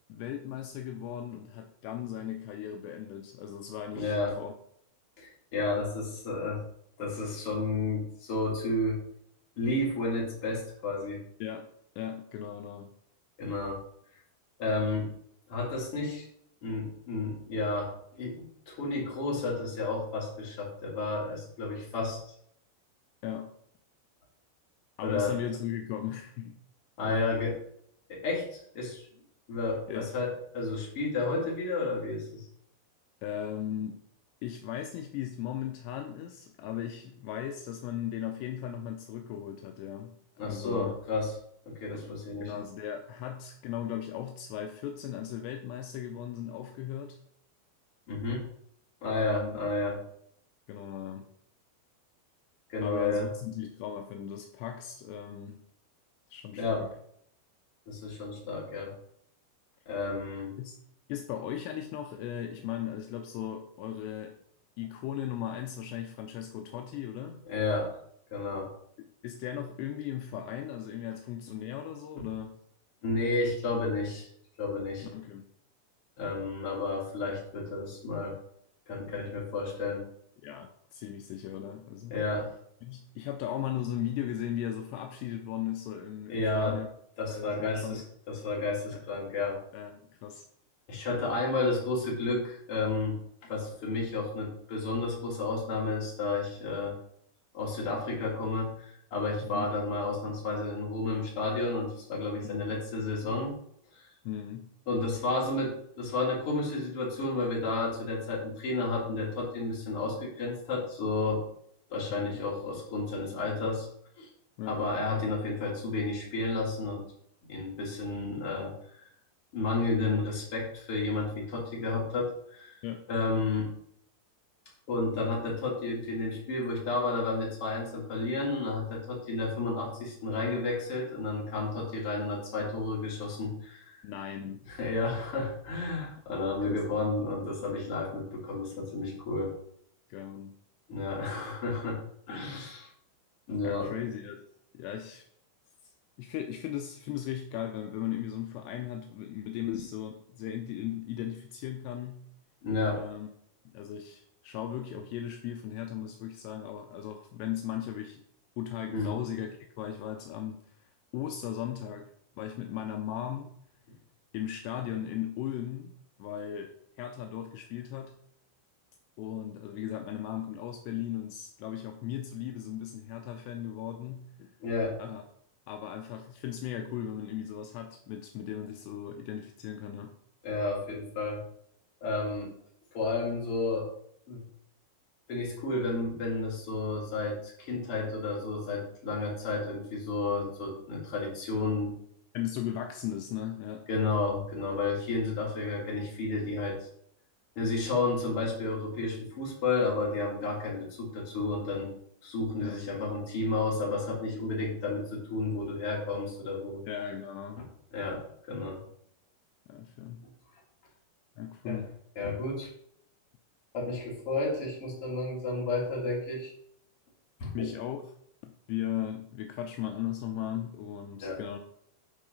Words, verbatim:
Weltmeister geworden und hat dann seine Karriere beendet. Also es war nicht Ja, davor. ja, das ist, äh, das ist schon so to leave when it's best quasi. Ja, ja, genau, genau. Genau. Ähm, hat das nicht, m, m, ja, i- Toni Kroos hat es ja auch fast geschafft. Er war erst, glaube ich, fast, Ja, aber ist dann wieder oder, zurückgekommen. ah ja, ge, echt? Ist, wa- was Ja. hat, also spielt er heute wieder oder wie ist es? Ähm, ich weiß nicht, wie es momentan ist, aber ich weiß, dass man den auf jeden Fall nochmal zurückgeholt hat, ja. Ach so, Also, krass. Okay, das wusste ich genau, nicht. also der hat, genau, glaube ich, auch zwanzig vierzehn, als wir Weltmeister geworden sind, aufgehört. Mhm. Ah ja, ah Und ja, genau, ja. Aber genau, ja, so ist ja. natürlich traumhaft, wenn du das packst, ähm, ist schon stark. Ja, das ist schon stark, ja. Ähm, Ist, ist bei euch eigentlich noch, äh, ich meine, also ich glaube, so eure Ikone Nummer eins ist wahrscheinlich Francesco Totti, oder? ja, genau. Ist der noch irgendwie im Verein, also irgendwie als Funktionär oder so, oder? Nee, ich glaube nicht. Ich glaube nicht. Okay. Ähm, aber vielleicht wird er das mal, kann, kann ich mir vorstellen. Ja, ziemlich sicher, oder? Also, Ja, ich, ich habe da auch mal nur so ein Video gesehen, wie er so verabschiedet worden ist, so im, im Stadion. ja, das war Also schon, geistes, das war ja, geisteskrank, ja. ja, krass. Ich hatte einmal das große Glück, ähm, was für mich auch eine besonders große Ausnahme ist, da ich äh, aus Südafrika komme. Aber ich war Mhm. dann mal ausnahmsweise in Rom im Stadion und das war, glaube ich, seine letzte Saison. Mhm. Und das war so mit, das war eine komische Situation, weil wir da zu der Zeit einen Trainer hatten, der Totti ein bisschen ausgegrenzt hat, so wahrscheinlich auch aus Grund seines Alters. Ja, Aber er hat ihn auf jeden Fall zu wenig spielen lassen und ihn ein bisschen äh, mangelnden Respekt für jemand wie Totti gehabt hat. ja, Ähm, und dann hat der Totti irgendwie in dem Spiel, wo ich da war, da waren wir zwei eins am Verlieren. Und dann hat der Totti in der fünfundachtzigsten reingewechselt und dann kam Totti rein und hat zwei Tore geschossen. nein, Ja, und dann haben wir krass. gewonnen und das habe ich live mitbekommen. Das war ziemlich cool. Geil. Ja. Ja, Ja, crazy. Ja, ich, ich finde ich find es, find es richtig geil, wenn, wenn man irgendwie so einen Verein hat, mit dem man sich so sehr ide- identifizieren kann. ja, Ähm, also ich schaue wirklich auch jedes Spiel von Hertha, muss ich wirklich sagen, auch, also auch wenn es manchmal wirklich brutal mhm. grausiger Kick war. Ich war jetzt am Ostersonntag, war ich mit meiner Mom im Stadion in Ulm, weil Hertha dort gespielt hat. Und also wie gesagt, meine Mom kommt aus Berlin und ist, glaube ich, auch mir zuliebe so ein bisschen Hertha-Fan geworden. Ja, Äh, aber einfach, ich finde es mega cool, wenn man irgendwie sowas hat, mit, mit dem man sich so identifizieren kann. Ne? ja, auf jeden Fall. Ähm, vor allem so finde ich es cool, wenn, wenn es so seit Kindheit oder so, seit langer Zeit irgendwie so, so eine Tradition. Wenn es so gewachsen ist, ne? Ja. Genau, genau, weil hier in Südafrika kenne ich viele, die halt, ja, sie schauen zum Beispiel europäischen Fußball, aber die haben gar keinen Bezug dazu und dann suchen sie sich Ja, einfach ein Team aus, aber es hat nicht unbedingt damit zu tun, wo du herkommst oder wo. ja, genau. Ja, genau. Ja, schön. Ja, Ja, cool. ja, gut. Hat mich gefreut. Ich muss dann langsam weiter, denke ich. Mich auch. Wir, wir quatschen mal anders nochmal und Ja. genau.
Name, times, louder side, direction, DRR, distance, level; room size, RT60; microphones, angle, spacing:
voice 1, 0.1-4.5 11.4-11.7 12.0-12.9 23.2-23.6 25.0-26.6 27.1-27.2 29.9-30.1 33.2-34.0 34.4-40.2 40.4-40.9 42.4-47.2 49.1-49.6 50.7-51.3 52.8-55.6 56.3-56.9 60.6-60.7 61.1-64.4 64.8-67.4 69.2-72.6 75.1-75.4 80.4-82.2 82.8-86.9 87.3-88.0 88.9-89.0 89.7-90.4 99.4-99.7 102.4-102.7 104.2-104.7 112.1-112.4 114.6-114.8 122.8-123.1 134.0-134.7 136.4-136.8 140.1-140.5 142.3-142.7 143.6-144.5 144.7-145.3 146.2-152.3 152.9-153.3 153.7-158.2 158.6-160.6 161.1-163.5 164.3-168.2 169.2-174.5 175.0-175.2 175.7-180.2 192.3-193.9 202.6-202.8 206.9-207.7 209.7-210.3 211.4-211.9 217.5-218.1 218.4-221.6, left 11 dB, 85° left, 4 dB, 2.5 m, -37 dB
voice 2, 3.9-4.4 5.2-6.6 7.0-9.0 9.6-11.2 13.4-13.8 14.6-15.1 15.5-16.3 16.6-22.2 25.0-25.4 27.0-27.6 28.1-29.1 29.5-32.5 40.4-41.3 41.7-42.5 48.1-48.5 49.0-50.0 52.7-53.3 56.5-56.9 57.9-58.9 59.9-60.6 67.4-68.0 68.3-68.7 73.0-74.3 74.6-75.1 76.2-78.4 78.9-80.1 82.1-82.5 86.3-86.8 87.2-89.6 90.9-97.0 97.5-103.6 103.9-104.1 104.9-111.4 111.9-113.9 114.2-114.3 114.7-117.0 117.5-119.1 119.5-122.8 123.1-123.7 124.9-134.0 134.7-139.5 140.9-142.9 143.5-143.9 152.6-153.0 158.9-159.1 174.6-175.0 180.4-181.4 182.0-182.5 182.9-183.9 184.3-184.5 185.3-191.9 193.9-196.8 197.5-201.9 202.2-206.8 207.6-208.8 211.6-211.8 212.2-212.7 213.7-216.5 217.4-217.7 221.2-221.4, left 3 dB, 35° left, -3 dB, 3.0 m, -32 dB
10.5 x 4.7 x 5.2 m, 0.68 s
omnidirectional pair, 5.6 m